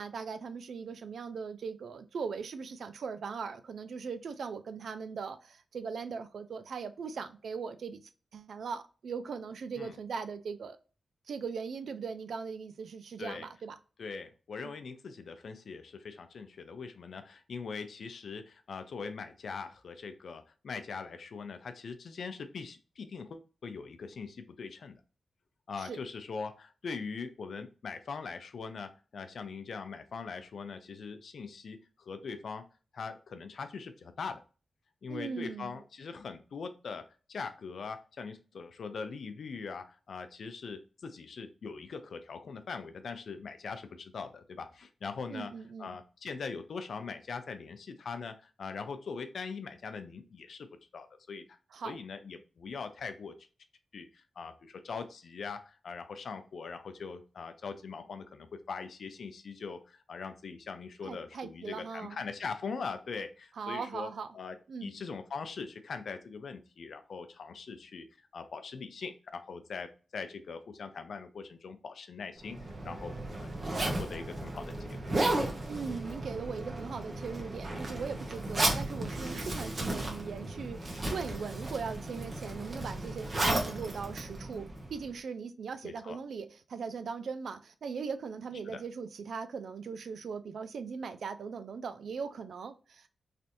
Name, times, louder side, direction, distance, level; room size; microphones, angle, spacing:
voice 1, 0.0-8.0 8.3-10.8 11.3-13.8 14.6-14.7 25.8-26.0 35.1-35.7 45.3-45.9 51.7-52.0 61.0-62.2 63.6-64.3 64.7-64.9 75.7-93.1, right 5 dB, 80° right, 0.3 m, -39 dB
voice 2, 14.0-25.0 25.7-32.6 32.9-34.4 35.0-37.0 37.3-45.5 45.8-50.7 50.9-51.6 51.8-53.4 53.9-68.1 68.3-73.5 73.8-75.1 85.8-86.2 88.7-88.8, left 5 dB, 75° left, 0.4 m, -41 dB
Zipper (clothing), 72.4-85.1, right 1 dB, 45° right, 0.9 m, -34 dB
3.3 x 2.6 x 2.6 m
cardioid pair, 65°, 0 cm